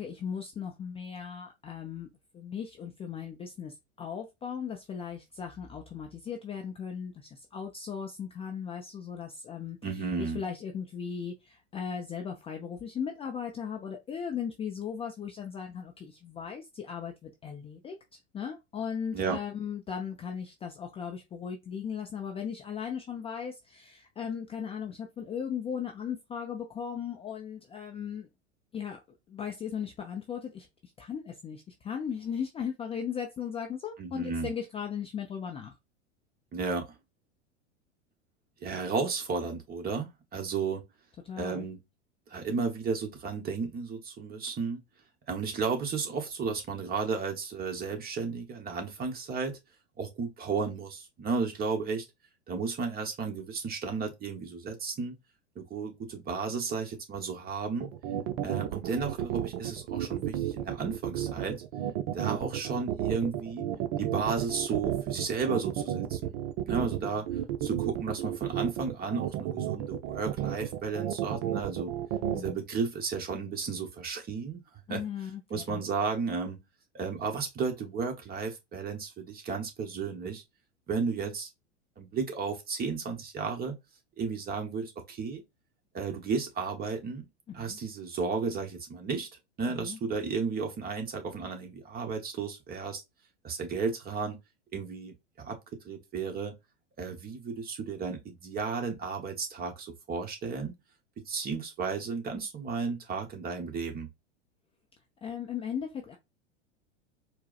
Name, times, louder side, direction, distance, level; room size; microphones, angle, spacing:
voice 1, 0.0-2.1 2.3-9.8 10.2-18.0 18.3-28.3 28.7-29.0 29.3-35.8 41.3-41.7 66.8-67.1 72.2-72.5 74.9-75.8 87.5-87.8 89.6-90.0 105.2-106.2, left 7 dB, 15° left, 0.4 m, -37 dB
voice 2, 9.8-10.4 19.1-19.4 34.0-34.5 36.5-37.0 38.6-40.8 41.4-41.8 42.3-44.8 45.3-49.6 50.0-52.1 52.5-55.1 55.6-57.9 58.4-61.6 62.1-63.7 64.0-66.3 66.7-71.9 72.4-74.6 74.9-75.0 75.5-76.6 76.9-80.4 80.9-81.5 82.0-83.8 84.2-85.4 85.9-87.3 87.5-89.3 89.6-93.0 93.4-94.4 94.7-95.6 95.8-96.5 97.0-100.8 101.3-104.1, right 5 dB, 25° right, 1.0 m, -33 dB
sound 1, 57.8-72.5, right 11 dB, 45° right, 0.6 m, -32 dB
4.5 x 2.1 x 2.4 m
hypercardioid pair, 95°, 36 cm